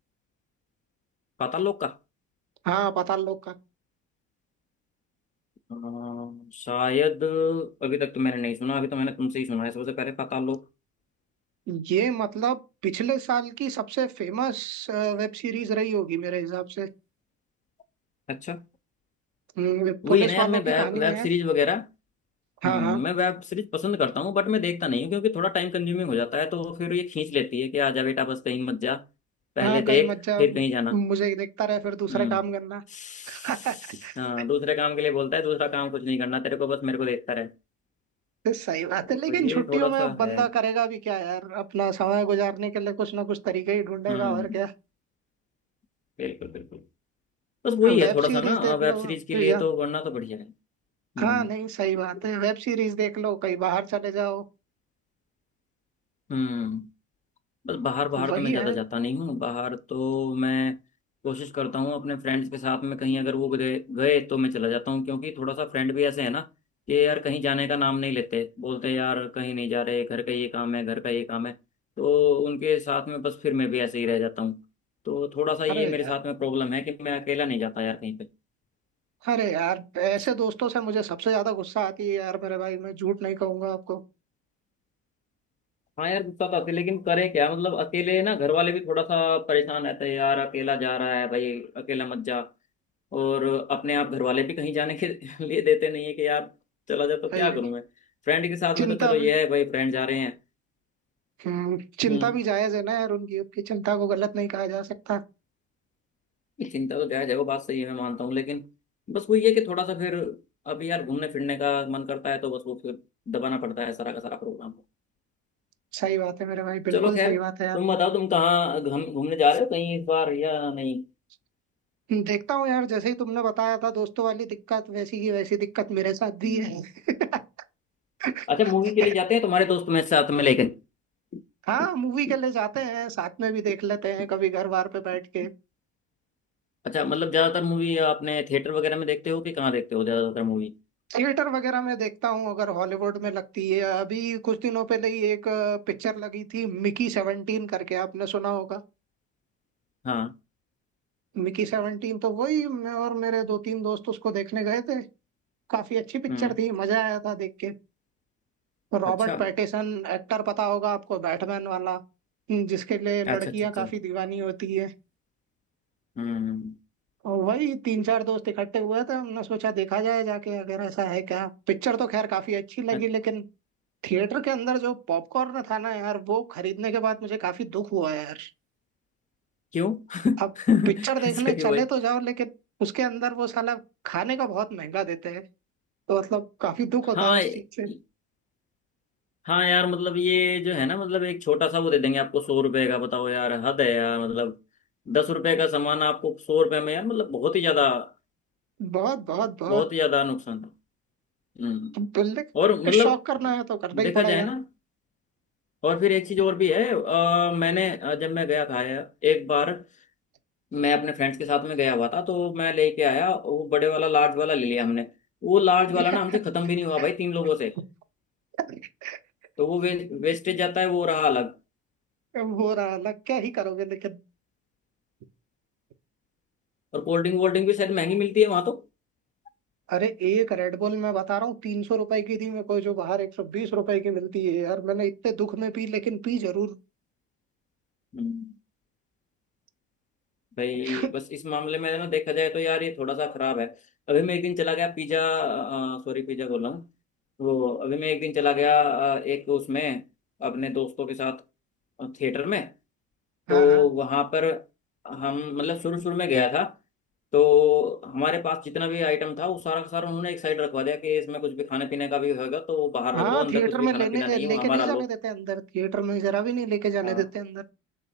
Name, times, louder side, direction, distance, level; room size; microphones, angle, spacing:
voice 1, 1.4-2.0 5.7-10.6 18.3-18.6 20.0-21.9 22.6-29.0 29.6-30.1 30.4-30.9 32.1-32.4 32.9-33.5 34.2-37.5 39.3-40.5 44.1-44.6 46.2-46.8 47.6-50.5 51.2-51.5 56.3-56.9 57.6-60.8 61.2-66.5 66.9-71.5 72.0-74.6 75.1-78.3 86.0-92.5 93.1-96.5 96.9-97.8 98.3-100.4 102.1-102.3 106.6-108.7 109.1-110.4 110.7-113.0 113.3-114.7 116.9-117.4 117.7-121.0 126.4-126.8 128.5-130.8 131.3-131.4 131.8-131.9 132.3-132.4 136.8-140.7 150.0-150.3 156.3-156.5 159.1-159.4 163.3-163.9 166.2-166.8 172.9-173.0 179.7-181.8 187.2-187.6 187.9-188.0 189.5-194.6 195.1-198.1 199.7-200.7 201.6-202.0 202.6-203.1 203.9-204.6 205.8-209.8 210.7-215.1 215.4-217.7 219.6-221.5 226.9-228.8 238.1-238.5 240.6-243.7 244.1-246.9 247.4-250.0 250.4-251.4 252.0-252.7 253.5-254.6 255.0-256.7 257.3-265.1 267.0-267.2, left 7 dB, 20° left, 0.3 m, -25 dB
voice 2, 2.6-3.6 11.7-16.9 19.6-21.3 22.6-23.0 29.6-30.6 30.9-32.8 33.3-34.2 38.4-44.7 47.8-49.6 51.2-54.4 58.2-58.8 75.7-76.1 79.2-84.0 97.3-97.6 98.8-99.3 101.4-105.2 115.9-117.8 122.1-127.4 128.2-128.5 129.0-129.1 131.7-135.5 141.1-148.8 151.3-155.0 155.7-157.7 158.9-162.0 162.5-164.9 167.2-173.4 174.0-178.5 180.4-180.5 180.9-182.5 182.8-183.8 184.0-185.4 186.1-187.4 187.8-187.9 198.8-199.8 201.9-202.4 202.8-204.5 215.9-216.4 217.0-217.1 218.6-219.2 222.3-224.2 229.9-236.8 240.8-241.1 253.5-253.9 263.1-267.7, right 9 dB, 50° right, 0.6 m, -27 dB
3.3 x 3.3 x 4.1 m
hypercardioid pair, 60°, 39 cm